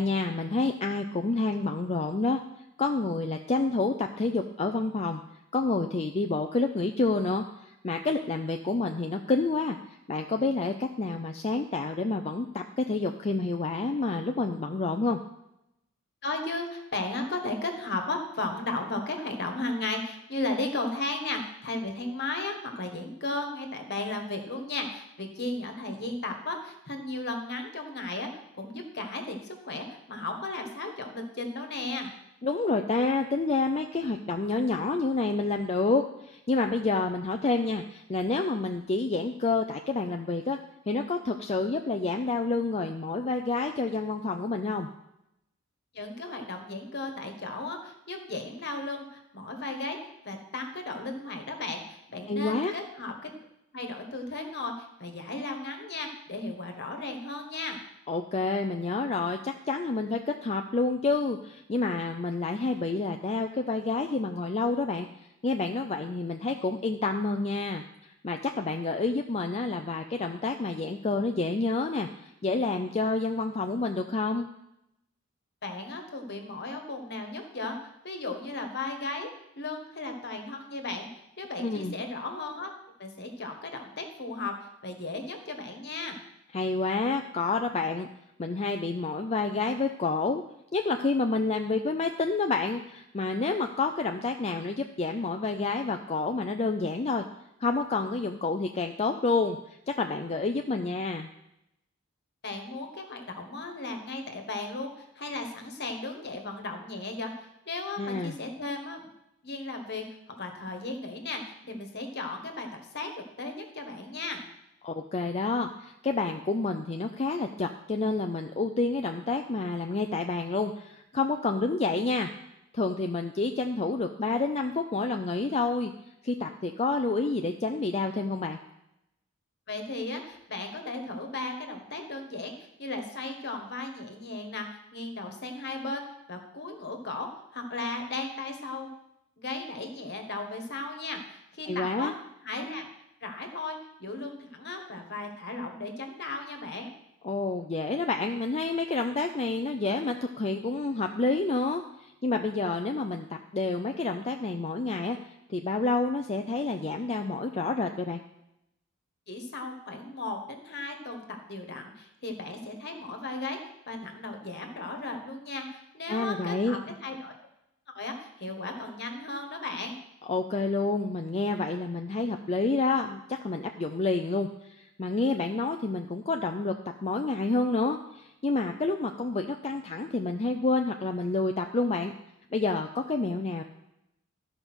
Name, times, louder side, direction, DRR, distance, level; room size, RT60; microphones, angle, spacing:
voice 1, 0.0-2.4 2.8-5.2 5.5-9.8 10.1-15.2 32.4-40.6 40.9-44.9 52.3-52.7 58.1-65.1 65.4-67.8 68.2-74.5 81.6-82.0 86.5-88.1 88.4-90.4 90.7-97.2 97.6-99.6 99.9-101.3 108.0-108.3 114.8-122.3 122.7-125.9 126.2-128.6 141.7-142.1 147.2-155.2 155.5-158.2 166.1-166.8 170.2-176.7 177.0-182.1 182.5-183.6, left 3 dB, 30° left, 5 dB, 0.5 m, -29 dB
voice 2, 16.2-28.3 28.5-32.1 45.9-50.0 50.2-53.3 53.7-57.8 75.6-79.3 79.5-81.1 81.4-82.7 83.0-86.2 102.4-109.0 109.4-110.0 110.4-112.7 112.9-113.1 113.4-114.4 129.7-136.0 136.3-138.9 139.4-142.1 142.4-142.8 143.2-146.9 159.3-163.6 163.9-167.3 167.9-169.9, left 2 dB, 55° left, 5 dB, 1.5 m, -35 dB
13.0 x 5.2 x 6.2 m, 0.85 s
head